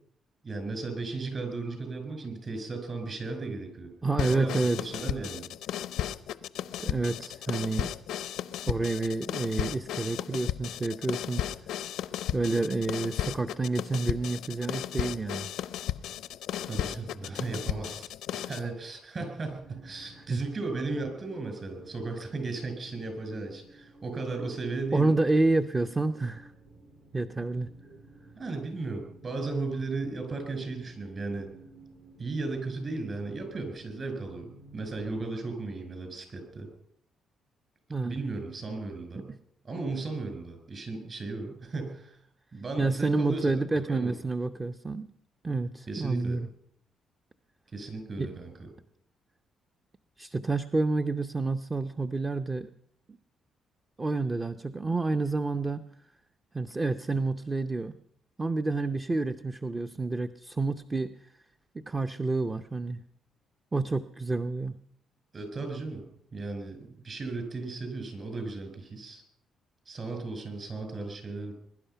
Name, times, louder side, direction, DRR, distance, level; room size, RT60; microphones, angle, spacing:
voice 1, 0.4-3.9 4.3-5.5 16.7-25.2 28.4-31.5 32.2-36.7 38.0-39.3 39.6-42.2 42.5-44.2 45.9-46.4 47.7-48.7 65.3-66.1 66.3-69.2 69.9-71.5, right 3 dB, 45° right, 6 dB, 6.1 m, -35 dB
voice 2, 4.0-4.8 6.8-7.9 8.7-11.5 12.3-15.5 20.3-20.4 24.9-26.5 27.1-27.7 37.9-38.2 42.8-45.1 45.4-46.5 48.2-48.3 50.2-52.7 54.0-55.9 56.5-58.0 58.4-61.1 61.7-63.0 63.7-64.8, right 3 dB, 20° right, 10 dB, 0.6 m, -29 dB
sound 1, 4.2-18.7, left 12 dB, 85° left, 0.6 m, -34 dB
sound 2, 19.4-35.3, right 2 dB, 70° right, 5.6 m, -54 dB
21.5 x 11.5 x 5.7 m, 0.68 s
cardioid pair, 90°, 0 cm